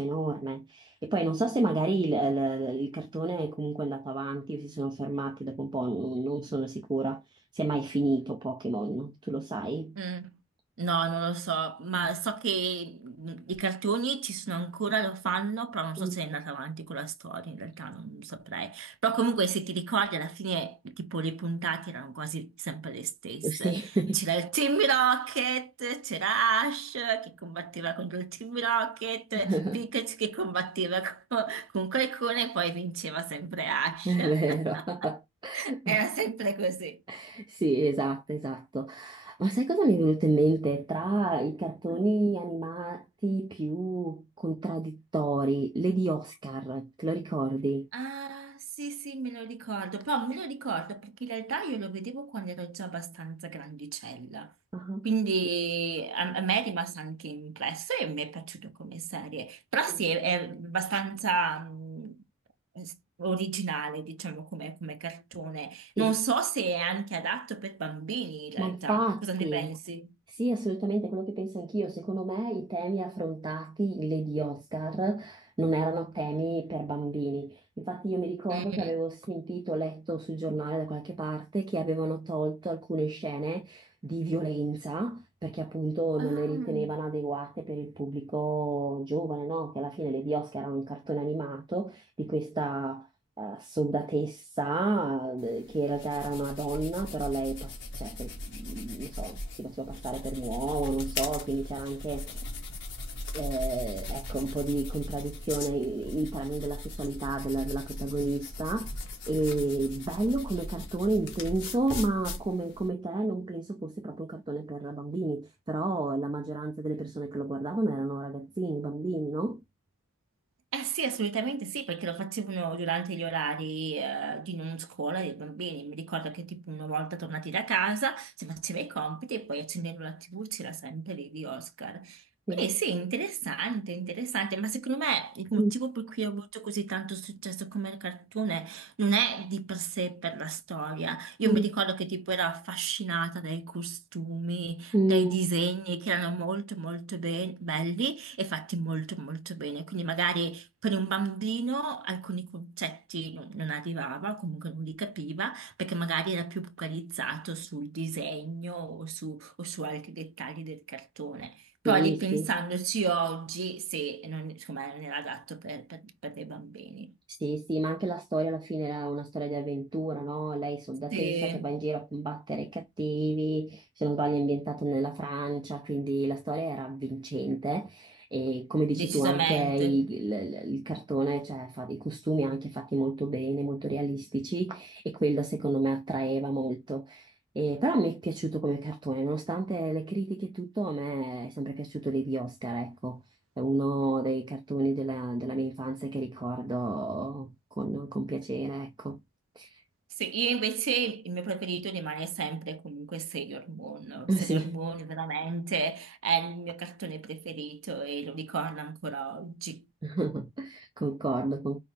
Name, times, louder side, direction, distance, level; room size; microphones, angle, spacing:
voice 1, 0.0-10.0 16.0-16.2 23.4-24.2 29.3-29.8 34.1-36.0 37.1-47.9 54.7-55.1 66.0-66.1 68.6-69.7 70.3-93.1 93.4-102.4 103.3-108.9 109.3-119.6 132.5-132.7 135.6-135.7 141.4-141.6 144.9-145.4 161.8-162.5 167.4-193.2 193.6-199.2 199.6-199.8 204.3-204.8 210.0-211.8, right 2 dB, 20° right, 0.4 m, -31 dB
voice 2, 10.0-10.4 10.8-23.8 24.1-34.6 35.5-37.0 41.9-42.0 47.9-54.5 55.0-62.2 62.7-70.1 78.5-78.9 86.2-86.9 120.7-132.2 132.5-161.6 161.8-167.1 171.1-171.7 179.0-180.0 200.2-209.8, right 5 dB, 75° right, 0.6 m, -32 dB
sound 1, 95.4-112.9, left 2 dB, 55° left, 1.6 m, -39 dB
5.4 x 2.7 x 3.4 m
head